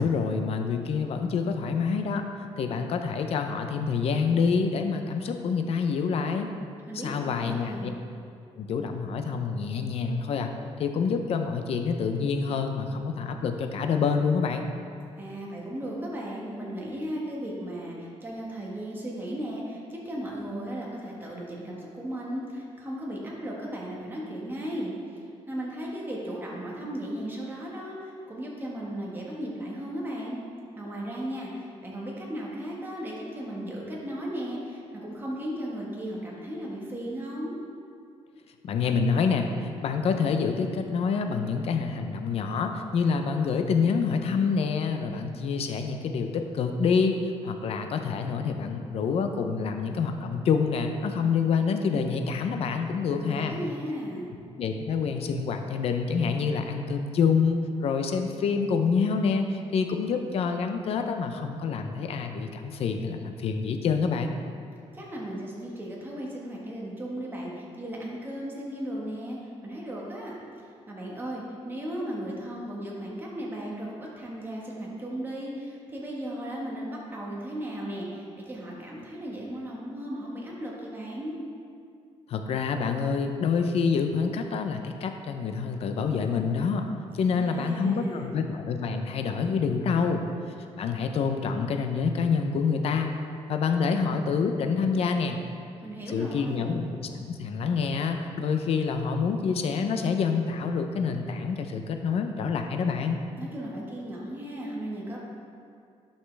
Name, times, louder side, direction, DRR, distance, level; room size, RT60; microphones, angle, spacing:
voice 1, 0.0-6.5 7.0-7.8 8.6-10.5 10.8-14.6 38.6-47.2 47.4-53.6 54.6-64.3 82.3-86.9 87.1-90.2 90.7-93.1 93.5-95.4 96.1-103.2, left 5 dB, 60° left, 5 dB, 0.6 m, -27 dB
voice 2, 6.9-8.0 15.2-24.9 25.5-30.4 30.7-37.6 53.3-54.3 64.9-81.3 87.3-88.3 95.8-96.8 103.4-105.2, equal, 20° right, -4 dB, 1.5 m, -36 dB
11.0 x 5.7 x 3.4 m, 2.3 s
cardioid pair, 150°, 12 cm